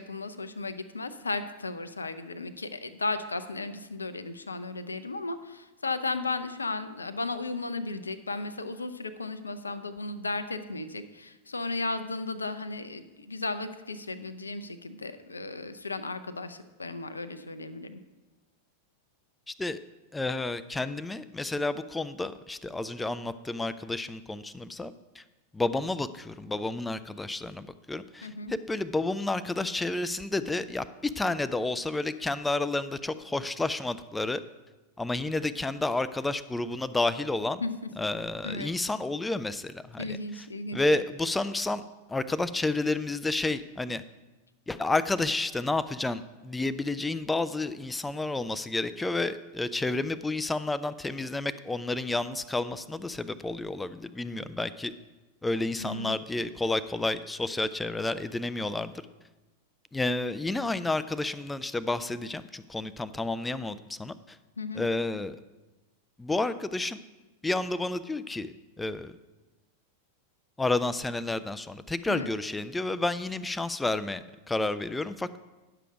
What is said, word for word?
yapılması hoşuma gitmez. Sert tavır sergilerim ki e, daha çok aslında öncesinde öyleydim, şu an öyle değilim ama zaten ben şu an e, bana uyumlanabilecek, ben mesela uzun süre konuşmasam da bunu dert etmeyecek, sonra yazdığında da hani e, güzel vakit geçirebileceğim şekilde e, süren arkadaşlıklarım var, öyle söyleyebilirim. İşte eee, kendimi mesela bu konuda işte az önce anlattığım arkadaşım konusunda mesela babama bakıyorum, babamın arkadaşlarına bakıyorum. Hı hı. Hep böyle babamın arkadaş çevresinde de ya bir tane de olsa böyle kendi aralarında çok hoşlaşmadıkları ama yine de kendi arkadaş grubuna dahil olan eee, Evet. insan oluyor mesela hani. İlginç, ilginç. Ve bu sanırsam arkadaş çevrelerimizde şey hani ya arkadaş işte ne yapacaksın diyebileceğin bazı insanlar olması gerekiyor ve e, çevremi bu insanlardan temizlemek onların yalnız kalmasına da sebep oluyor olabilir. Bilmiyorum, belki öyle insanlar diye kolay kolay sosyal çevreler edinemiyorlardır. Ee, yine aynı arkadaşımdan işte bahsedeceğim çünkü konuyu tam tamamlayamadım sana. Hı hı. Ee, Bu arkadaşım bir anda bana diyor ki e, aradan senelerden sonra tekrar görüşelim diyor ve ben yine bir şans vermeye karar veriyorum. Fakat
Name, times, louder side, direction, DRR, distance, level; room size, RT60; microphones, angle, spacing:
voice 1, 0.0-18.0 28.2-28.5 37.6-37.7 38.4-38.7 40.0-41.0 55.8-56.2 64.6-64.8 72.1-72.3, left 3 dB, 75° left, 11 dB, 0.5 m, -35 dB
voice 2, 19.5-19.8 20.1-25.2 25.5-34.4 35.0-37.6 38.0-40.5 40.7-41.8 42.1-44.0 44.7-54.9 55.4-58.9 59.9-64.4 64.7-65.4 66.2-67.0 67.4-69.1 70.6-75.4, left 2 dB, 10° left, 13 dB, 0.4 m, -30 dB
10.0 x 6.7 x 5.0 m, 1.1 s
figure-of-eight pair, 90°, 0 cm